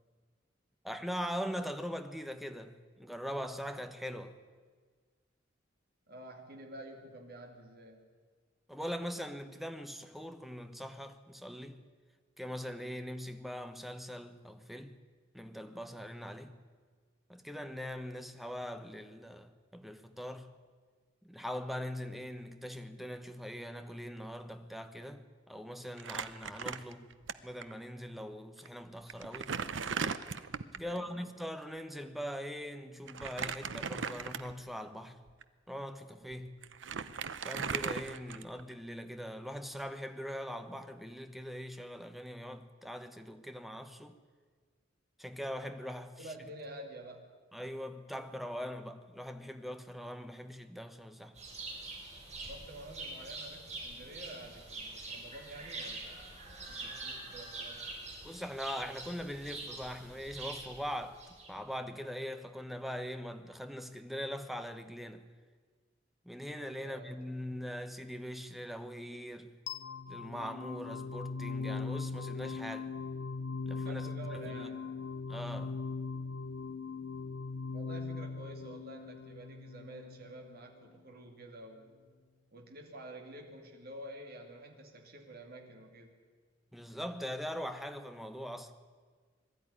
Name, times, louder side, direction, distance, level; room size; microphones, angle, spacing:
voice 1, 0.8-4.4 8.7-11.8 12.4-15.0 15.3-16.6 17.3-20.5 21.2-27.1 27.4-29.5 30.7-35.2 35.7-36.6 37.4-44.2 45.2-46.3 47.5-51.3 58.2-65.3 66.2-69.5 70.1-72.9 73.7-74.7 75.3-75.8 86.7-88.7, equal, ahead, 1.1 m, -41 dB
voice 2, 6.1-8.0 30.8-31.3 46.2-47.3 52.4-56.3 56.7-57.9 66.8-67.2 73.8-74.9 77.7-82.0 82.5-86.2, right 1 dB, 55° right, 2.6 m, -49 dB
Crumpling crinkling, 26.0-27.3 27.6-27.7 28.6-28.7 29.1-30.9 33.1-34.7 35.3-35.4 36.3-36.4 36.6-38.7, right 6 dB, 80° right, 0.8 m, -38 dB
sound 1, 51.4-61.8, right 2 dB, 35° right, 4.6 m, -45 dB
sound 2, 69.7-80.6, left 4 dB, 65° left, 0.7 m, -40 dB
20.5 x 13.0 x 9.9 m
head